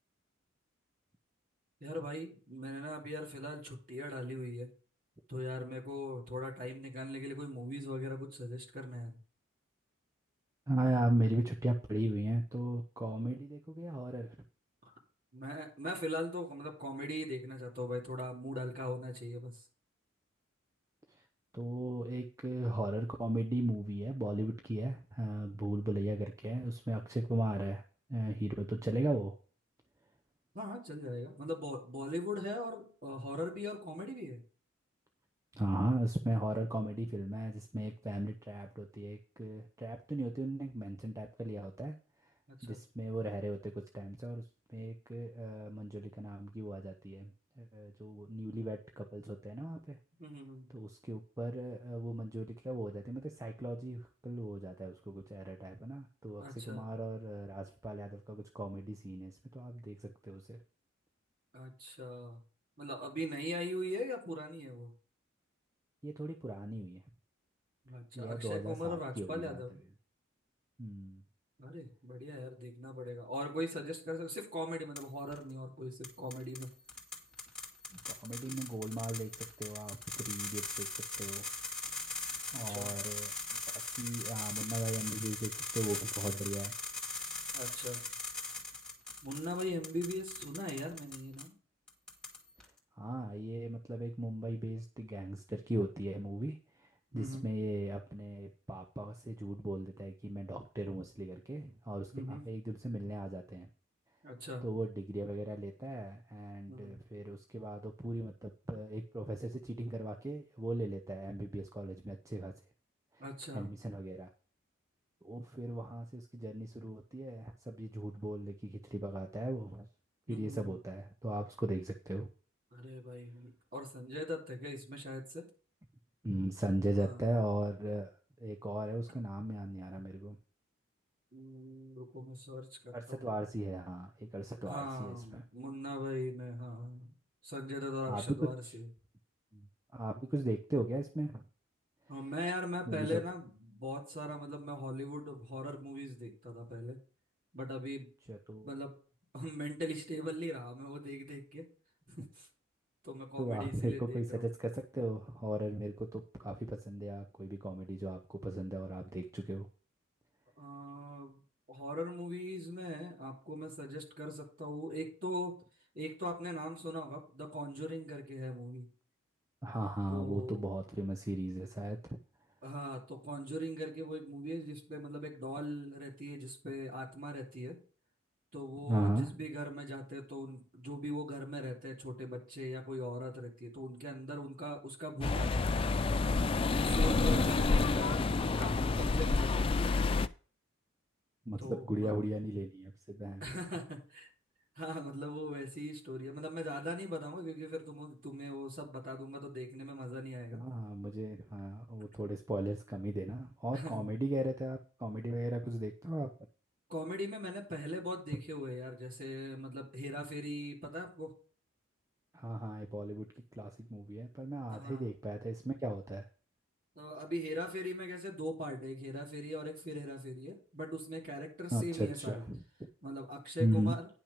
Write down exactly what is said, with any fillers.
यार भाई, मैंने ना अभी यार फिलहाल छुट्टियां डाली हुई है। तो यार मेरे को थोड़ा टाइम निकालने के लिए कोई मूवीज वगैरह कुछ सजेस्ट करना है। हाँ यार, मेरी भी छुट्टियां पड़ी हुई हैं तो कॉमेडी देखोगे या हॉरर? मैं मैं फिलहाल तो मतलब कॉमेडी ही देखना चाहता हूँ भाई, थोड़ा मूड हल्का होना चाहिए बस। तो एक हॉरर कॉमेडी मूवी है, बॉलीवुड की है। अ, भूल भुलैया करके है, उसमें अक्षय कुमार है अ, हीरो। तो चलेगा वो? हाँ हाँ, चल जाएगा। मतलब बॉ- बॉलीवुड है और हॉरर भी है और कॉमेडी भी है। हाँ हाँ, उसमें हॉरर कॉमेडी फिल्म है जिसमें एक फैमिली ट्रैप्ड होती है। एक ट्रैप तो नहीं होती, उन्होंने एक मेंशन टाइप का लिया होता है अच्छा। जिसमें वो रह रहे होते कुछ टाइम से। और उसमें एक अ, मंजुलिका नाम की वो आ जाती है, अ, जो न्यूली वेड कपल्स होते हैं ना वहाँ पे। हम्म हम्म, हम्म। तो उसके ऊपर अ, वो मंजूलिका वो हो जाती है, मतलब साइकोलॉजिकल हो जाता है उसको, कुछ एरर टाइप है ना। तो अक्षय अच्छा कुमार और अ, राजपाल यादव का कुछ कॉमेडी सीन है इसमें, तो आप देख सकते हो उसे। अच्छा। मतलब अभी नई आई हुई है या पुरानी है वो? ये थोड़ी पुरानी हुई है। अच्छा, ये है अक्षय कुमार और दो हज़ार सात की होगी राजपाल जहाँ यादव। तक है। हम्म। अरे बढ़िया यार, देखना पड़ेगा। और कोई सजेस्ट कर सकते? सिर्फ कॉमेडी, मतलब हॉरर नहीं, और कोई सिर्फ कॉमेडी में। कॉमेडी में गोलमाल देख सकते हो आप, थ्री इडियट्स देख सकते हो। अच्छा और बाकी हाँ, मुन्ना भाई एम बी बी एस देख सकते हो, वो भी बहुत बढ़िया है। अच्छा। मुन्ना भाई एमबीबीएस सुना है यार मैंने ये नाम। हाँ, ये मतलब एक मुंबई बेस्ड गैंगस्टर की होती है मूवी, हम्म जिसमें ये अपने पापा से झूठ बोल देता है कि मैं डॉक्टर हूँ इसलिए करके। और उसके हम्म। पापा एक दिन से मिलने आ जाते हैं। अच्छा। तो वो डिग्री वगैरह लेता है एंड हम्म। फिर उसके बाद वो पूरी मतलब एक प्रोफेसर से चीटिंग करवा के वो ले लेता है M B B S college में अच्छे खासे अच्छा। एडमिशन वगैरह। तो फिर वहाँ से उसकी जर्नी शुरू होती है, सब ये झूठ बोलने की खिचड़ी पकाता है वो। फिर ये सब हम्म। होता है, तो आप उसको देख सकते हो। अरे भाई, और संजय दत्त है क्या इसमें शायद से? हम्म, संजय दत्त है, हाँ। और एक और है, उसका नाम याद नहीं आ रहा मेरे को। हम्म, रुको मैं सर्च करता अरशद हूँ। वारसी है, हाँ, एक अरशद वारसी है हाँ, इसमें। मुन्ना भाई में, हाँ हाँ। संजय दत्त और आप भी अक्षय कुछ वारसी। आप भी कुछ देखते हो क्या इसमें, हाँ, मैं यार मैं मूवीज पहले ना वगैरह? बहुत सारा, मतलब मैं हॉलीवुड हॉरर मूवीज देखता था पहले। बट अभी अच्छा तो मतलब मेंटली स्टेबल नहीं रहा मैं वो देख देख के। तो मैं तो कॉमेडी आप मेरे इसीलिए को कोई देख रहा सजेस्ट हूँ। कर सकते हो हॉरर? मेरे को तो काफ़ी पसंद है, या कोई भी कॉमेडी जो आपको पसंद है और आप देख चुके हो। हॉरर मूवीज में आपको मैं सजेस्ट कर सकता हूँ, एक तो एक तो आपने नाम सुना होगा, द कॉन्जरिंग करके है मूवी। हाँ हाँ, तो वो तो बहुत फेमस सीरीज है शायद। हाँ, तो कॉन्जरिंग करके वो एक मूवी है जिसपे मतलब एक डॉल रहती है जिसपे आत्मा रहती है। तो हाँ वो जिस हाँ। भी घर में जाते हैं तो उन जो भी वो घर में रहते हैं, छोटे बच्चे या कोई औरत रहती है, तो उनके अंदर उनका उसका भूत रहता है। उसकी सोल जो रहती है वो उनका कब्जे में ले लेती है। तो मतलब गुड़िया मत उड़िया नहीं लेनी है अब से बहन। हाँ, मतलब वो वैसी ही स्टोरी है। मतलब मैं ज्यादा नहीं बताऊंगा क्योंकि फिर तुम तुम्हें वो सब बता दूंगा तो देखने में मजा नहीं आएगा। हाँ हाँ, मुझे हाँ वो थोड़े स्पॉयलर्स कम ही देना। और कॉमेडी कह रहे थे आप, कॉमेडी वगैरह कुछ देखते हो आप? कॉमेडी में मैंने पहले बहुत देखे हुए हैं यार, जैसे मतलब हेरा फेरी, पता है आपको? हाँ हाँ, ये बॉलीवुड की क्लासिक मूवी है, पर मैं आधा ही हाँ। देख पाया था। इसमें क्या होता है? तो अभी हेरा फेरी में कैसे दो पार्ट है, एक हेरा फेरी है और एक फिर हेरा फेरी है, बट उसमें कैरेक्टर सेम अच्छा ही है अच्छा। सारे। मतलब अक्षय हम्म। कुमार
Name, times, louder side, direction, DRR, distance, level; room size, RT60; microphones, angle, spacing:
voice 1, 1.8-4.7 5.3-9.2 14.9-15.0 15.3-19.6 30.5-34.4 42.5-42.8 50.2-50.7 56.4-56.9 61.5-62.4 62.8-64.9 67.9-69.8 71.6-76.7 78.4-78.7 82.5-82.9 87.5-88.1 89.2-91.6 97.1-97.5 102.1-102.5 104.2-104.7 106.7-107.0 113.2-113.7 120.3-120.8 122.7-125.5 127.0-127.2 131.3-133.3 134.6-137.2 137.4-138.9 142.1-147.0 147.5-148.1 148.6-149.0 149.3-151.7 152.1-152.5 153.0-154.4 160.6-165.6 165.9-168.9 170.1-170.6 172.6-177.8 178.5-185.8 186.2-186.4 186.7-187.7 187.9-188.3 188.6-190.2 191.6-192.1 193.4-194.3 194.8-200.6 203.7-204.0 206.9-211.3 214.7-215.1 217.0-222.4 223.0-224.1, left 1 dB, 40° right, 1 dB, 2.7 m, -41 dB
voice 2, 10.7-14.4 21.1-21.2 21.5-27.8 28.1-29.4 35.5-41.9 42.6-47.3 47.6-50.0 50.7-60.6 66.0-67.0 68.1-69.6 70.8-71.2 78.0-80.9 81.2-81.4 82.5-86.7 93.0-103.7 104.6-112.5 113.1-113.2 113.5-114.3 115.2-119.9 120.3-122.3 126.2-128.1 128.4-130.4 132.9-135.4 138.1-138.4 138.6-138.7 139.5-139.7 139.9-141.4 142.9-143.2 148.3-148.7 153.4-159.7 169.6-172.2 178.9-179.4 187.2-187.5 191.5-193.4 200.5-206.3 212.3-216.2 221.7-222.6 223.6-223.9, right 1 dB, 15° right, 4 dB, 0.6 m, -37 dB
sound 1, 75.0-75.4 76.0-91.5 91.9-92.6, left 3 dB, 5° left, 2.2 m, -41 dB
sound 2, 185.2-190.3, left 3 dB, 25° left, 0.3 m, -29 dB
10.0 x 5.9 x 5.1 m, 0.40 s
head